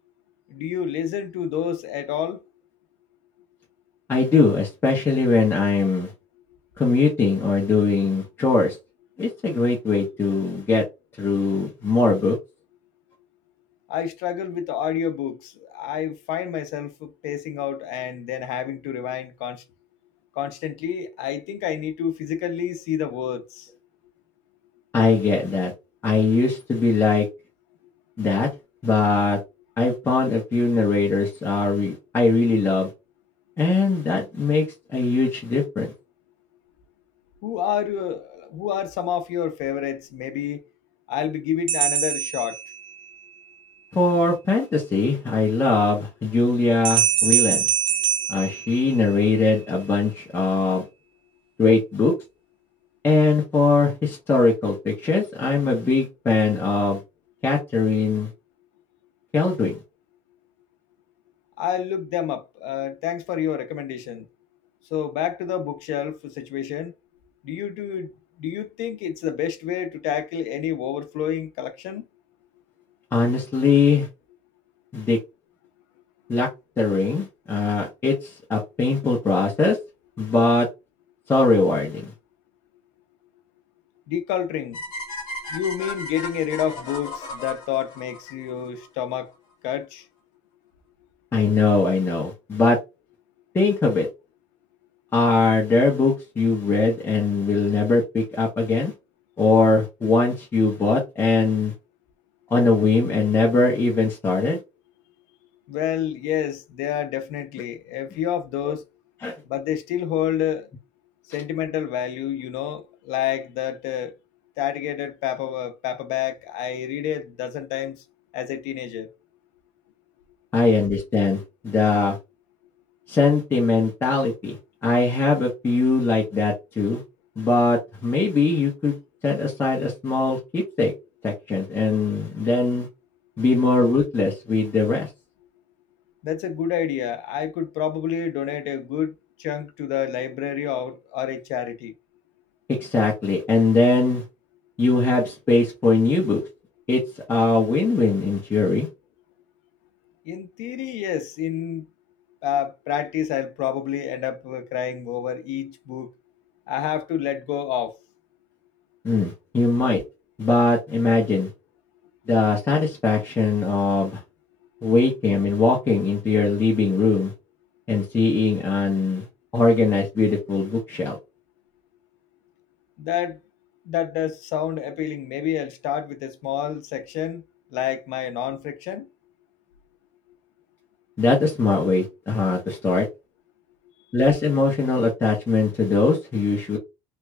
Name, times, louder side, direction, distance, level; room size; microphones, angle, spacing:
voice 1, 0.5-2.4 13.9-19.6 20.4-23.7 37.4-40.6 41.1-42.6 61.6-64.3 64.9-66.9 67.4-68.1 68.4-72.1 84.1-84.8 85.5-89.3 89.6-90.1 105.7-108.8 109.4-110.7 111.3-114.1 114.6-118.0 118.3-119.1 136.2-141.9 150.2-151.8 152.4-156.1 156.7-157.9 173.0-173.4 173.9-177.4 177.7-179.1, left 10 dB, 80° left, 0.7 m, -28 dB
voice 2, 4.1-6.1 6.8-8.8 9.2-10.8 11.2-12.4 24.9-25.7 26.0-27.3 28.2-28.5 28.8-29.4 29.8-32.9 33.6-35.9 43.9-47.7 48.3-50.9 51.6-52.1 53.0-57.0 57.4-58.3 59.3-59.7 73.1-74.1 74.9-75.2 76.3-76.5 76.8-79.8 80.2-80.7 81.3-82.1 91.3-92.8 93.5-94.1 95.1-98.9 99.4-101.7 102.5-104.6 109.2-109.4 120.5-122.2 123.1-124.6 124.8-127.0 127.4-129.0 129.2-130.9 131.2-132.9 133.4-135.1 142.7-144.2 144.8-146.4 146.9-147.0 147.3-148.9 159.0-160.0 160.4-161.5 162.3-164.2 164.8-167.3 167.9-169.3 169.5-171.2 181.2-183.1 184.1-186.8, left 3 dB, 20° left, 1.1 m, -21 dB
sound 1, 41.7-43.2 46.8-49.4, right 10 dB, 50° right, 0.7 m, -23 dB
sound 2, 84.7-88.9, left 2 dB, 45° left, 1.6 m, -35 dB
3.2 x 3.1 x 2.3 m
cardioid pair, 150°, 11 cm